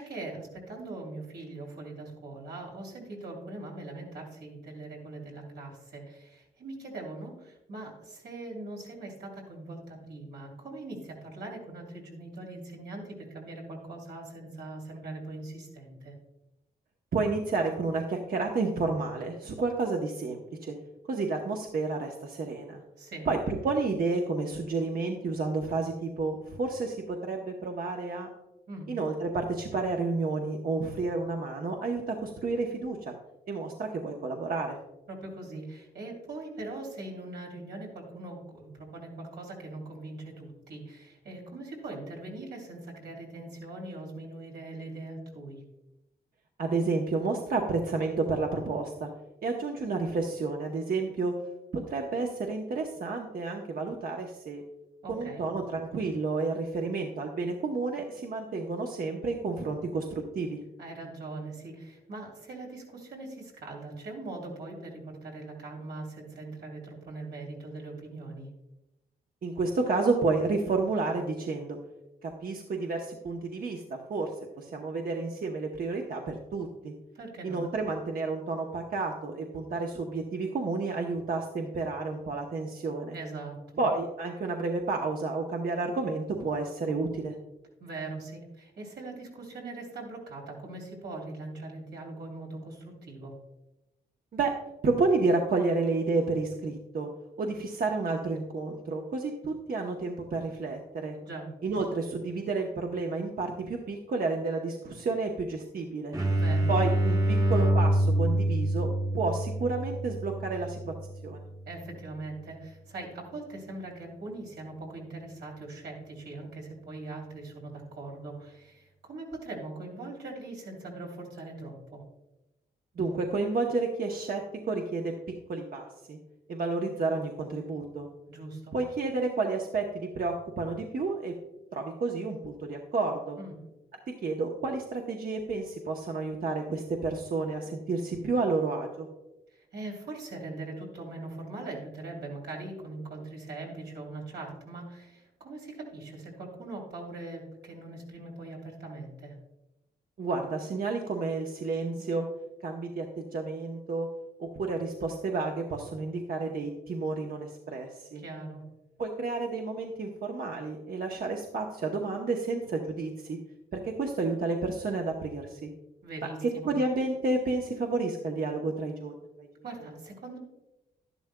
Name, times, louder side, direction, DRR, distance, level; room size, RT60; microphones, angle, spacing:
voice 1, 0.0-16.1 23.0-23.3 28.7-28.9 35.1-45.6 55.0-55.5 60.8-68.5 77.1-77.6 83.1-83.8 87.8-93.3 101.1-101.5 106.3-106.7 111.7-122.0 128.3-128.7 133.4-133.5 139.5-149.4 158.1-158.6 166.0-166.7 169.6-170.4, right 2 dB, 85° right, -1 dB, 3.1 m, -41 dB
voice 2, 17.1-20.7 21.1-22.8 23.2-28.3 28.9-33.1 33.5-34.8 46.6-49.1 49.4-51.3 51.9-54.6 55.1-60.6 69.4-71.8 72.2-76.9 77.4-83.2 83.8-87.3 94.3-94.5 94.8-97.1 97.4-101.2 101.6-106.2 106.7-110.9 111.2-111.4 123.0-125.1 125.5-126.2 126.5-128.1 128.7-131.3 131.7-133.4 134.2-139.1 150.2-152.2 152.6-154.1 154.4-158.2 159.0-163.4 163.7-165.7 166.6-169.1, right 3 dB, 60° right, 1 dB, 1.0 m, -31 dB
sound 1, 106.1-111.6, right 1 dB, 20° right, 0.9 m, -26 dB
11.5 x 11.0 x 2.3 m, 0.97 s
cardioid pair, 90°, 17 cm